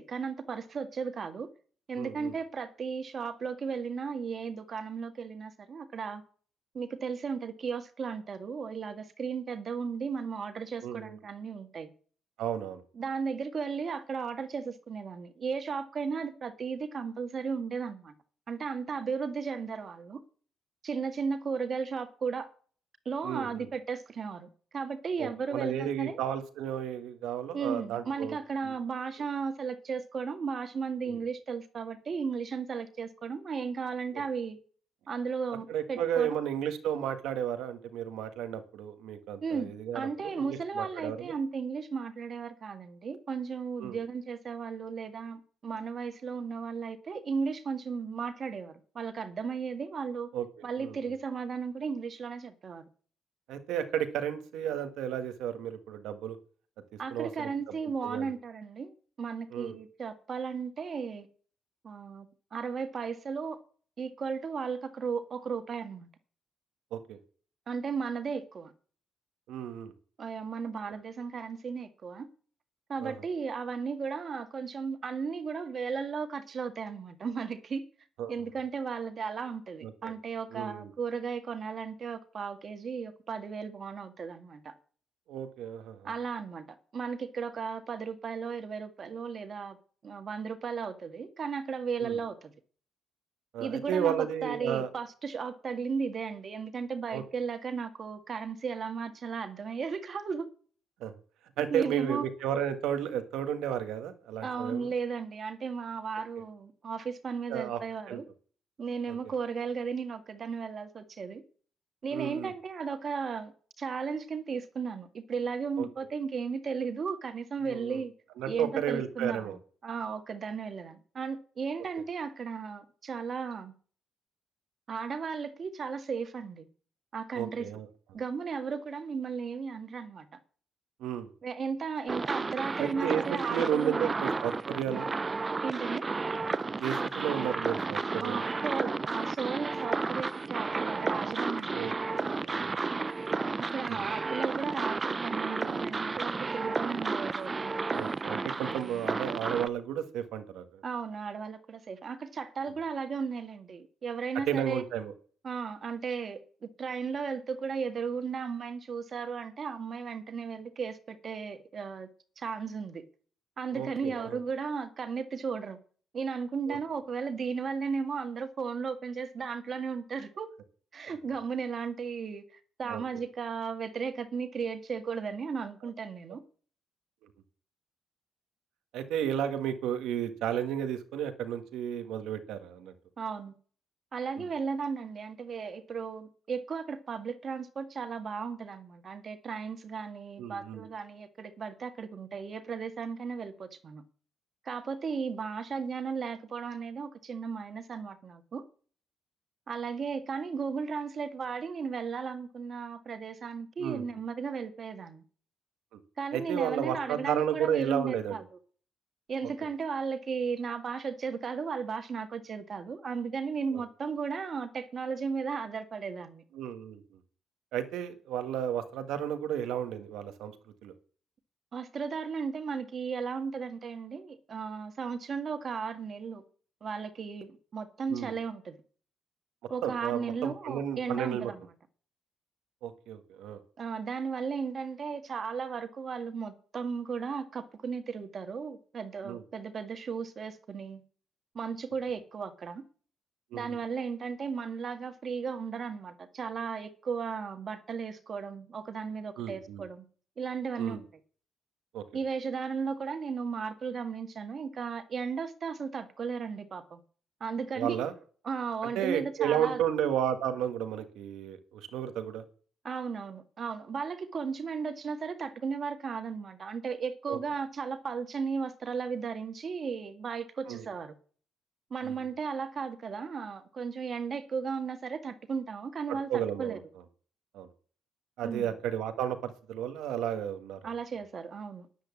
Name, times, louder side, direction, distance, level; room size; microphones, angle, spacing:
voice 1, 0.0-1.5 1.9-6.2 6.7-11.9 13.0-18.1 18.5-20.2 20.8-22.5 23.1-26.2 27.5-34.6 35.1-36.4 39.4-50.3 50.6-52.8 57.0-61.3 61.8-63.6 64.0-66.1 67.7-68.7 70.2-72.3 72.9-77.8 78.3-84.7 86.0-89.8 90.0-92.5 93.6-100.5 101.7-102.3 104.4-108.2 108.8-111.4 112.0-113.5 113.8-118.1 118.5-119.5 119.8-123.7 124.9-126.7 127.1-127.7 128.1-130.4 131.4-134.1 135.6-136.1 138.2-141.9 143.5-148.0 150.8-154.8 155.4-162.1 162.4-163.0 163.6-165.8 166.1-170.5 170.9-176.4 183.2-183.6 184.1-194.0 194.7-198.7 199.7-205.2 206.2-208.4 209.3-216.4 221.7-226.4 226.8-228.8 229.7-231.6 233.8-241.0 241.6-242.9 243.5-250.1 250.4-251.1 252.1-257.0 257.4-258.0 258.4-259.8 262.8-271.1 271.9-276.8 278.4-278.7 280.8-281.9, right 5 dB, 50° right, 1.7 m, -35 dB
voice 2, 1.9-2.3 10.8-11.2 12.4-12.8 23.2-23.7 25.2-28.4 28.6-28.7 31.1-31.2 35.7-41.3 43.8-44.0 50.3-51.0 53.5-56.4 57.1-57.5 58.0-58.3 59.5-59.8 66.9-67.2 69.5-69.9 73.0-73.1 78.2-78.3 79.8-80.1 80.5-80.9 85.3-86.1 92.0-92.2 93.5-94.9 97.1-97.2 101.0-101.1 101.6-104.9 107.5-107.8 108.1-108.2 109.1-109.3 112.1-112.5 115.8-115.9 117.6-118.0 118.4-119.6 127.3-127.9 131.0-131.3 132.8-135.1 136.8-138.4 141.7-142.9 143.9-144.1 147.9-150.8 154.5-155.1 163.7-164.4 166.7-166.8 172.8-173.0 178.9-182.9 184.3-184.5 190.4-190.8 203.8-204.0 206.3-208.4 213.7-213.8 216.5-217.0 217.7-220.5 220.8-220.9 228.1-228.3 229.8-231.5 232.8-233.6 239.2-239.4 243.5-243.8 249.4-249.8 250.8-251.0 251.9-252.0 257.8-258.1 258.9-262.4 267.3-267.4 270.7-270.9 272.0-272.2 276.1-276.8 277.5-277.7 278.4-280.8, right 9 dB, 90° right, 1.6 m, -33 dB
sound 1, 132.1-149.7, right 4 dB, 30° right, 0.5 m, -32 dB
10.5 x 7.7 x 7.1 m
cardioid pair, 90°, 0 cm